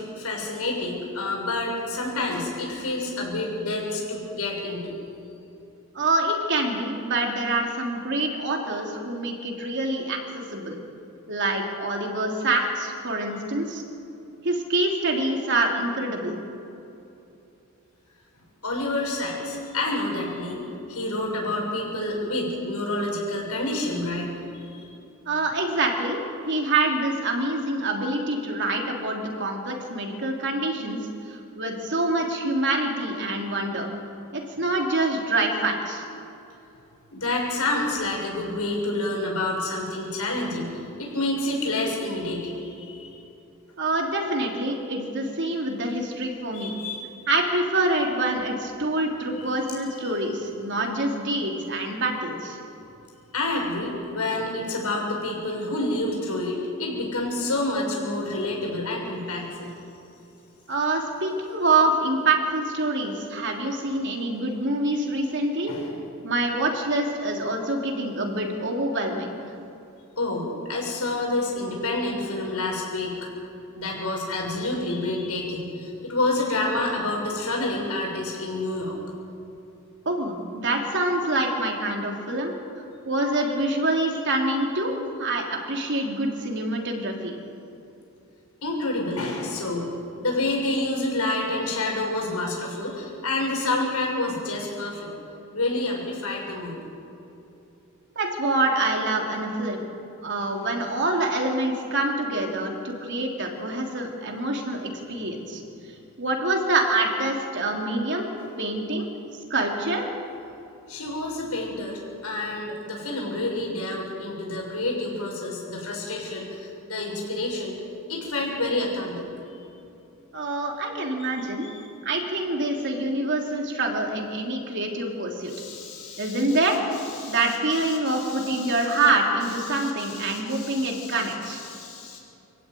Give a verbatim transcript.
fascinating, uh, but sometimes it feels a bit dense to get into. Uh, it can be, but there are some great authors who make it really accessible, like Oliver Sacks, for instance. His case studies are incredible. Oliver Sacks, I know that name. He wrote about people with neurological condition, right? Uh, exactly. He had this amazing ability to write about the complex medical conditions with so much humanity and wonder. It's not just dry facts. That sounds like a good way to learn about something challenging. It makes it less intimidating. Uh, definitely, it's the same with the history for me. I prefer it when it's told through personal stories, not just dates and battles. I agree. When it's about the people who lived through it, it becomes so much more relatable and impactful. Uh, speaking of impactful stories, have you seen any good movies recently? My watch list is also getting a bit overwhelming. Oh, I saw this independent film last week that was absolutely breathtaking. It was a drama about a struggling artist in New York. Oh, that sounds like my kind of film. Was it visually stunning too? I appreciate good cinematography. Incredibly so. The way they used light and shadow was masterful, and the soundtrack was just perfect. Really amplified the mood. That's what I love in a film. Uh, when all the elements come together to create a cohesive emotional experience. What was the artist uh, medium? Painting? Sculpture? She was a painter, and the film really delved into the creative process, the frustration, the inspiration. It felt very authentic. Uh, I can imagine. I think there's a universal struggle in any creative pursuit. Isn't there? That feeling of putting your heart into something and hoping it connects.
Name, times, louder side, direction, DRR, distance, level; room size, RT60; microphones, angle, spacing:
voice 1, 0.0-4.9 18.6-24.3 24.6-24.8 37.1-43.2 46.5-47.1 49.4-49.5 50.0-50.1 53.3-59.7 65.7-66.0 70.2-73.3 73.7-79.0 88.6-89.9 90.2-95.1 95.5-96.8 110.9-117.8 118.1-119.2 121.6-121.7 125.5-129.0 129.6-132.2, left 2 dB, 90° left, -1 dB, 7.1 m, -29 dB
voice 2, 5.9-10.8 11.3-13.8 14.4-16.4 25.2-31.0 31.3-33.9 34.3-36.0 43.8-46.7 47.3-52.6 60.7-65.8 66.2-69.3 80.0-82.5 83.0-87.4 98.1-99.8 100.2-105.6 106.2-108.3 108.6-109.1 109.5-110.1 120.3-121.7 122.0-125.5 126.2-126.8 127.3-131.6, right 2 dB, 55° right, 1 dB, 3.4 m, -26 dB
25.5 x 16.0 x 9.3 m, 2.9 s
head